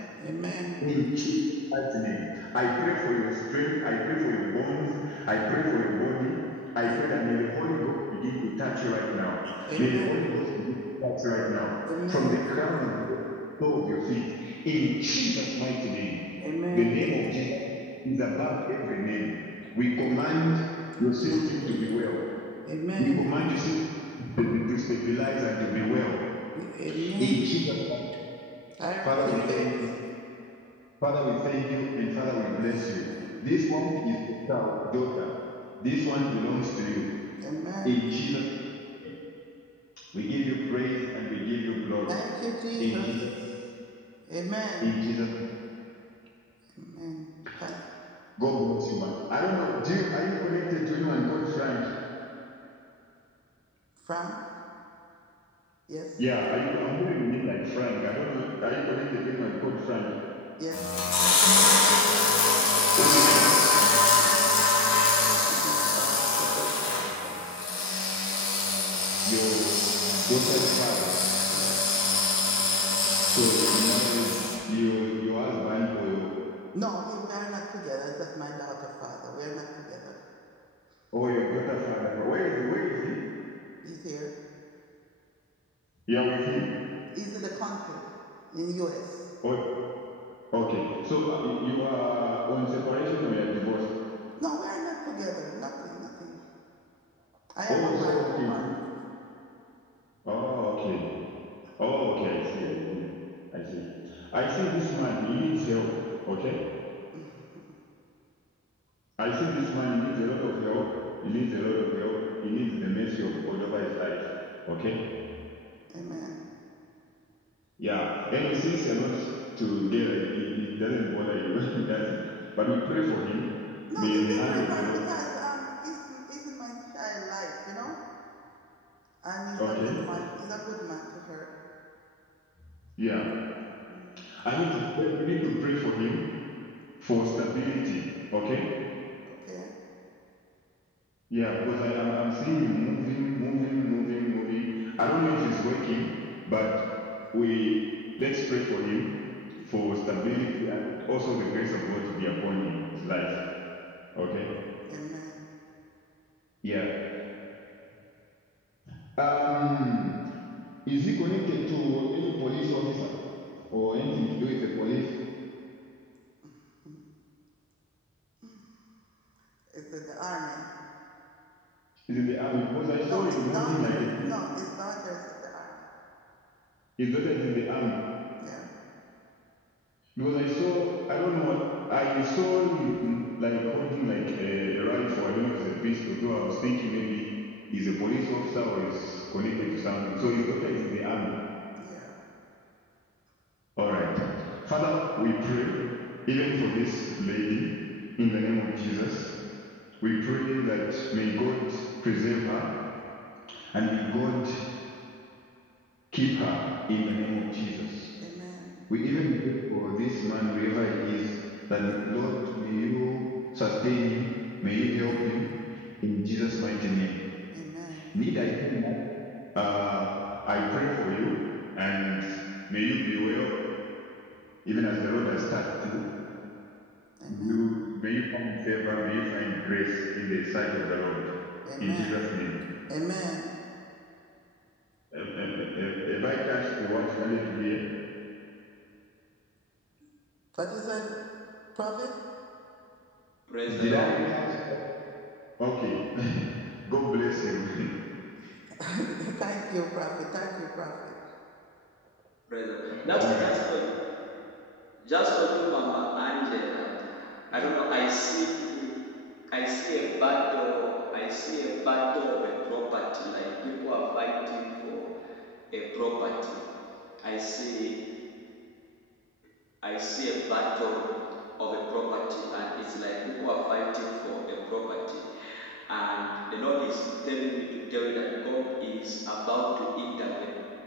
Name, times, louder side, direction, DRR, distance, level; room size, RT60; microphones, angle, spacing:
voice 1, 0.2-0.8 6.8-7.0 9.4-10.1 11.9-12.4 16.4-17.0 19.6-19.7 21.3-21.9 22.6-23.2 26.6-27.4 28.8-29.9 32.6-32.7 33.1-33.5 37.4-38.0 42.1-43.1 44.3-45.0 46.8-47.3 47.6-47.8 54.0-54.4 55.9-56.2 60.6-61.6 65.5-67.5 71.5-72.2 76.7-80.2 83.8-84.3 87.1-88.1 88.5-89.3 94.4-96.4 97.5-98.7 107.1-107.5 115.9-116.4 123.9-128.0 129.2-131.5 133.9-134.3 139.3-139.7 149.6-149.7 154.9-155.4 166.4-166.5 166.8-167.0 168.4-168.6 169.7-170.7 173.0-175.8 178.4-178.7 191.8-192.1 208.2-208.8 215.1-215.2 217.5-218.1 226.2-226.4 227.2-227.6 231.6-232.2 232.9-233.5 240.6-241.2 241.8-242.1 248.7-251.1 257.5-257.7, right 1 dB, 25° right, -1 dB, 0.6 m, -35 dB
voice 2, 0.8-1.4 1.7-10.7 11.0-11.8 12.1-13.2 13.6-16.2 16.7-17.6 18.0-19.3 19.7-20.7 21.0-22.2 23.0-23.7 24.4-26.2 26.9-28.0 29.0-29.9 31.0-33.1 33.4-34.2 34.5-35.4 35.8-37.2 37.8-38.4 39.0-39.1 40.1-42.2 42.8-43.3 44.8-45.3 47.4-47.6 48.4-52.0 56.2-60.2 63.0-63.7 68.9-71.1 73.3-76.3 81.1-83.3 86.1-86.8 89.4-89.6 90.5-94.0 97.7-98.7 100.2-101.2 101.8-103.1 103.5-106.7 109.2-114.3 114.7-115.2 117.8-122.2 122.6-123.6 124.0-125.0 129.6-130.0 133.0-133.5 134.2-136.3 137.0-138.0 138.3-138.8 141.3-146.1 146.5-146.9 147.3-147.9 148.2-149.1 149.6-153.4 154.2-154.6 156.6-157.2 158.9-160.2 160.9-163.2 163.7-165.2 172.1-174.4 177.0-178.0 180.2-187.4 187.7-191.4 193.8-195.8 196.3-197.7 198.2-199.3 200.0-202.9 203.5-204.6 206.1-208.1 208.9-211.4 211.7-217.2 217.9-219.0 219.5-220.2 220.5-221.4 221.7-222.4 222.7-223.7 224.7-226.1 227.3-231.3 231.8-232.6 235.1-237.9 243.7-244.8 245.6-247.9 248.4-248.5 252.9-253.5, left 1 dB, 40° left, -8 dB, 1.1 m, -28 dB
sound 1, 60.7-74.5, left 3 dB, 80° left, 1.1 m, -24 dB
voice 3, 243.5-244.1 252.5-254.0 255.0-258.9 259.5-265.4 265.7-266.6 267.2-268.0 269.8-271.1 271.6-280.5, equal, 55° left, -7 dB, 2.1 m, -30 dB
10.0 x 4.5 x 5.4 m, 2.8 s
head